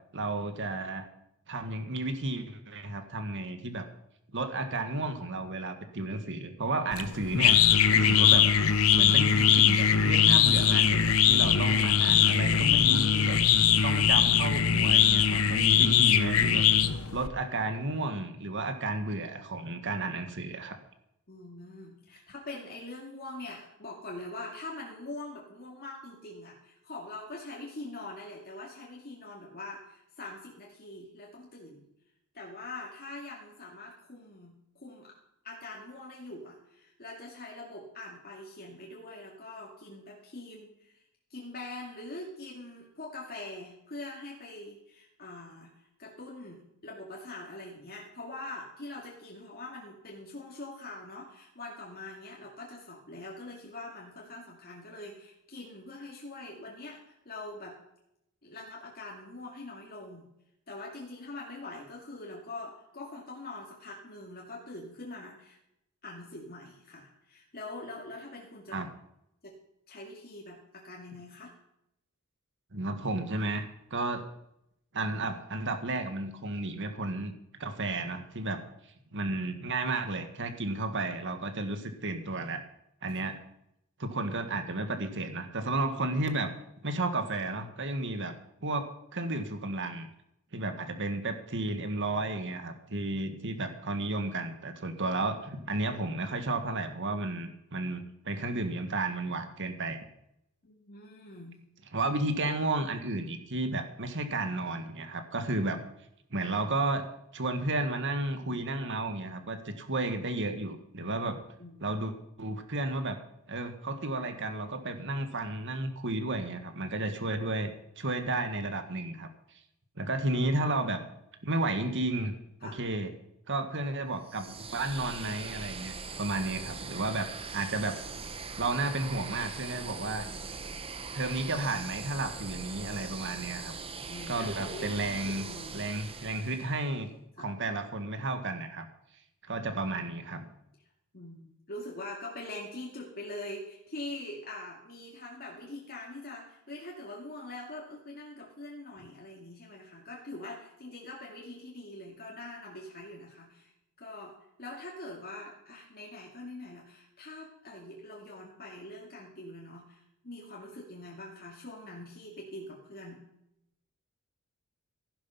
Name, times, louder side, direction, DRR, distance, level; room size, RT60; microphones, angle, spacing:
voice 1, 0.1-1.1 1.5-3.9 4.3-7.6 7.9-8.4 8.9-13.4 13.8-16.7 17.1-20.8 68.7-68.9 72.7-74.2 74.9-77.3 77.6-78.6 79.1-82.6 83.0-83.4 84.0-86.5 86.8-88.3 88.6-90.1 90.5-100.0 101.9-105.8 106.3-107.1 107.3-111.4 111.8-113.2 113.5-119.3 120.0-121.0 121.4-122.3 122.6-123.1 123.5-128.0 128.6-130.3 131.1-133.7 134.3-135.5 135.7-137.1 137.4-138.9 139.5-140.5, right 2 dB, 60° right, 7 dB, 1.9 m, -32 dB
sound 1, 6.9-17.3, left 8 dB, 75° left, 0.9 m, -22 dB
voice 2, 21.3-31.8 32.3-35.2 35.4-41.0 41.3-57.8 58.4-60.3 60.7-65.6 66.0-68.8 69.4-69.5 69.9-71.5 100.6-101.6 111.6-111.9 120.2-120.4 122.6-122.8 134.0-135.9 137.4-137.5 141.1-153.7 154.0-163.2, left 2 dB, 45° left, -2 dB, 2.4 m, -43 dB
sound 2, 124.2-136.9, right 4 dB, 25° right, 0.9 m, -41 dB
15.5 x 11.5 x 5.7 m, 0.81 s
head